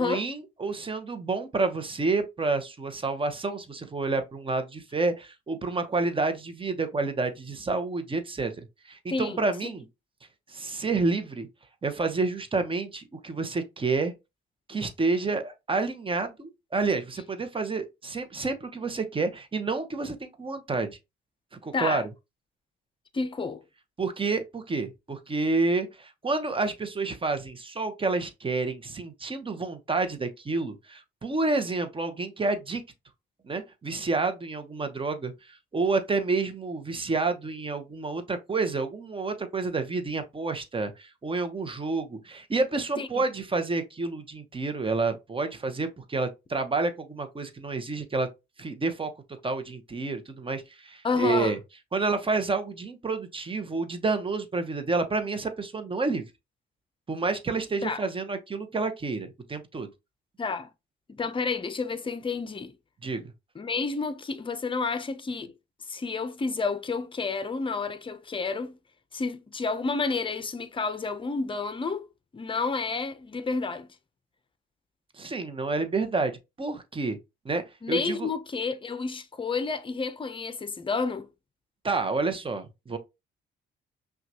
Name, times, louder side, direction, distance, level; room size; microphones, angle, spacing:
voice 1, 0.0-9.8 10.5-11.5 11.8-14.1 14.7-20.9 21.6-22.0 24.0-32.8 33.4-48.3 48.6-49.1 49.4-51.6 51.9-56.2 57.1-59.9 63.0-63.3 75.2-77.2 77.4-78.3 81.8-83.0, right 3 dB, 25° right, 0.9 m, -29 dB
voice 2, 9.1-9.4 21.7-22.0 23.1-23.6 43.0-43.2 51.0-51.6 57.8-58.0 60.4-60.7 61.1-62.7 63.6-65.5 65.9-68.8 69.1-72.1 72.3-73.9 77.8-81.3, left 4 dB, 25° left, 0.7 m, -30 dB
5.7 x 2.4 x 2.8 m
cardioid pair, 90°, 20 cm